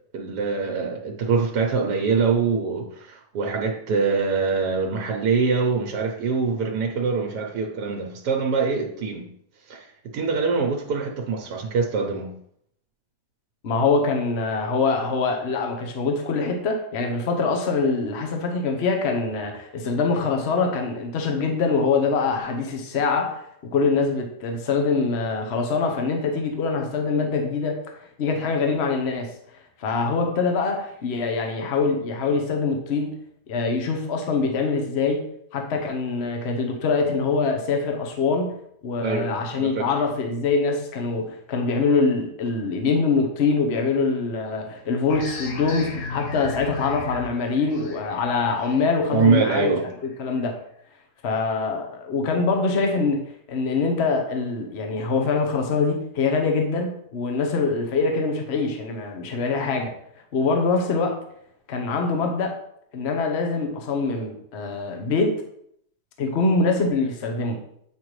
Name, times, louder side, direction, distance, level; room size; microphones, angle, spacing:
voice 1, 0.1-9.3 9.7-9.9 10.1-12.3 39.0-39.9 49.1-49.9, right 5 dB, 80° right, 1.4 m, -24 dB
voice 2, 13.6-23.3 23.7-29.3 29.8-33.1 33.5-35.2 35.5-38.5 38.8-49.8 50.2-50.5 51.2-53.2 53.5-59.9 60.3-61.1 61.7-62.5 62.9-65.4 66.2-67.6, left 4 dB, 45° left, 1.1 m, -24 dB
sound 1, 45.1-50.4, left 3 dB, 80° left, 1.5 m, -37 dB
8.1 x 5.0 x 3.1 m
omnidirectional pair, 1.7 m